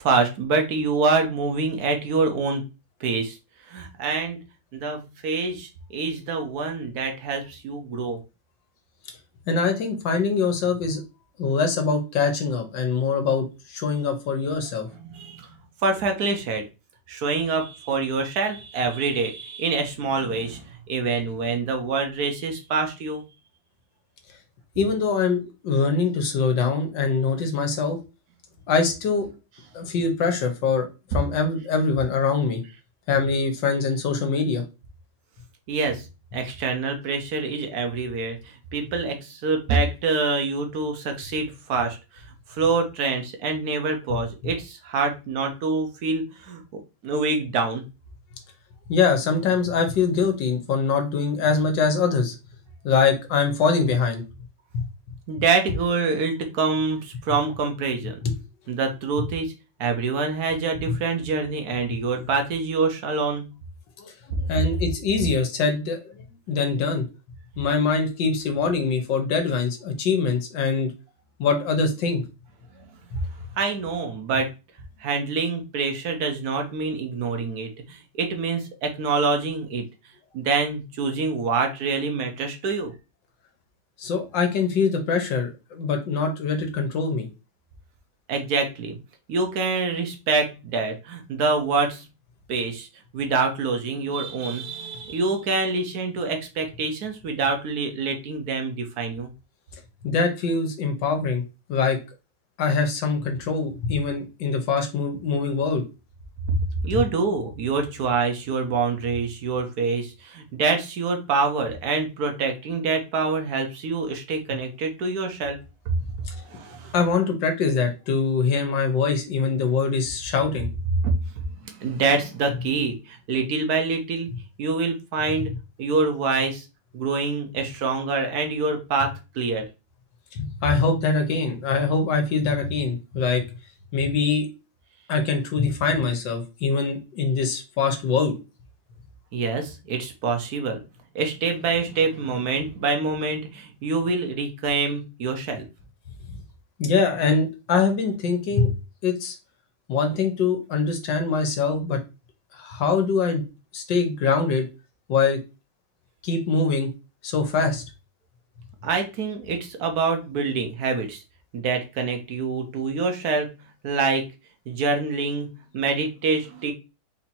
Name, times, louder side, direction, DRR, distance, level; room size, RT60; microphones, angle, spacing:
voice 1, 0.0-2.6 3.0-3.4 3.7-4.4 4.7-8.2 15.0-16.6 17.1-23.2 35.7-36.1 36.3-42.0 42.5-47.8 55.3-58.2 58.7-59.5 59.8-63.5 72.7-73.0 73.6-74.5 75.0-79.9 80.3-82.9 88.3-89.0 89.3-92.1 92.5-92.9 93.1-99.3 106.8-115.6 116.5-116.9 121.6-124.3 124.6-125.5 125.8-126.7 126.9-129.7 139.3-140.8 141.1-145.6 158.8-161.2 161.5-163.6 163.8-164.3 164.7-166.7, right 4 dB, 60° right, 5 dB, 1.3 m, -26 dB
voice 2, 9.5-11.0 11.4-14.9 24.8-28.0 28.7-29.3 29.7-30.9 31.1-32.6 33.1-34.6 48.9-52.3 52.8-54.2 58.2-58.3 64.0-64.1 64.5-66.2 66.5-67.1 67.6-70.9 71.4-72.2 84.0-87.3 100.0-101.4 101.7-102.0 102.6-105.8 106.9-107.0 116.9-120.7 130.3-133.4 133.9-134.5 135.1-138.4 146.8-148.7 149.0-149.3 149.9-152.0 152.6-153.4 153.7-154.7 155.1-155.4 156.2-156.9 157.2-157.8, left 5 dB, 70° left, 5 dB, 1.7 m, -23 dB
4.3 x 2.9 x 4.2 m, 0.28 s
omnidirectional pair, 2.1 m